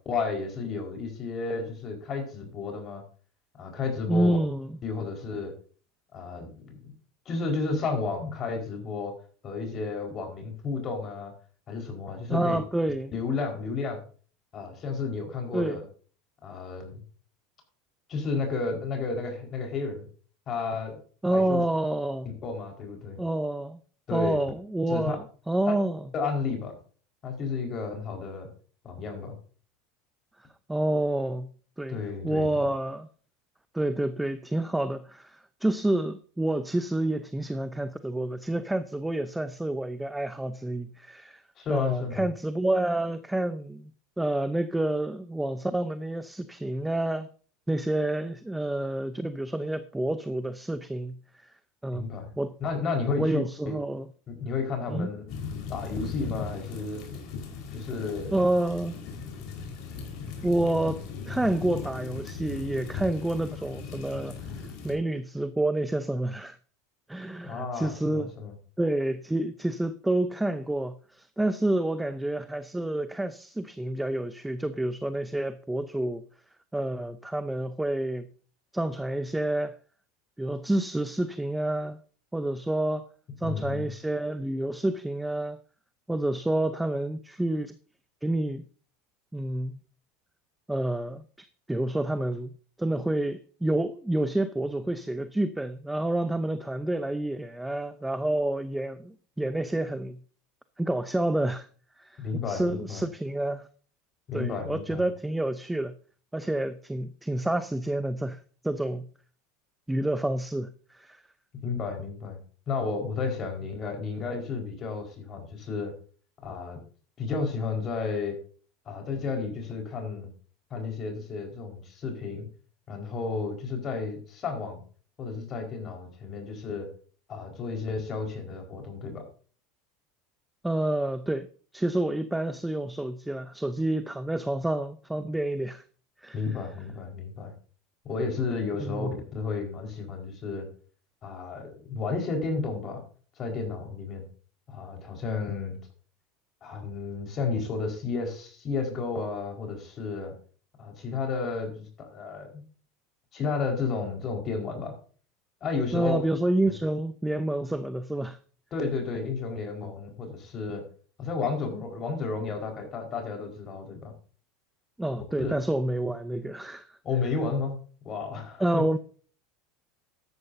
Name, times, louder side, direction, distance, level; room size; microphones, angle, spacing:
voice 1, 0.1-3.0 3.6-4.4 4.8-5.5 6.1-6.9 7.2-9.1 9.4-11.3 11.7-12.6 13.1-14.0 14.5-15.8 16.4-17.0 18.1-20.1 20.5-21.0 21.3-21.6 22.4-23.2 24.1-24.4 24.9-25.1 26.1-26.7 27.2-28.5 28.8-29.4 31.9-32.5 41.6-42.3 51.9-52.3 52.6-53.4 53.7-53.8 54.3-55.3 55.7-57.0 57.7-58.3 67.4-68.5 83.4-83.8 102.2-103.0 104.3-105.1 111.6-112.4 112.7-115.9 116.4-116.8 117.2-118.4 118.8-120.3 120.7-122.5 122.9-124.8 125.2-126.9 127.3-129.2 136.3-137.5 138.0-140.7 141.2-143.0 143.4-144.3 144.7-145.8 146.6-150.3 150.8-152.6 153.3-154.9 155.6-156.2 158.7-160.8 161.2-164.1 165.4-165.5 167.0-167.8 168.0-168.8, left 4 dB, 40° left, 4.7 m, -32 dB
voice 2, 4.1-4.8 12.3-13.1 15.5-15.8 21.2-22.3 23.2-23.8 24.1-26.1 30.7-31.5 31.8-33.1 33.7-41.4 41.7-43.9 44.2-47.3 47.7-51.2 51.4-51.5 51.8-52.1 52.4-52.5 53.2-54.1 54.9-55.1 58.3-59.0 60.4-64.3 64.8-66.6 67.1-68.3 68.8-76.2 76.7-78.3 78.7-79.8 80.4-82.0 82.3-83.1 83.4-85.6 86.1-87.8 88.2-88.6 89.3-89.8 90.7-92.5 92.8-100.2 100.8-101.7 102.0-103.7 104.3-105.9 106.3-108.4 108.6-109.0 109.9-111.2 130.6-131.5 131.7-135.8 136.2-136.4 138.8-139.1 155.9-158.4 165.0-167.0 168.6-169.0, right 1 dB, 5° right, 0.7 m, -28 dB
sound 1, 55.3-64.9, left 5 dB, 60° left, 4.6 m, -38 dB
13.0 x 11.0 x 2.7 m
supercardioid pair, 110°, 0 cm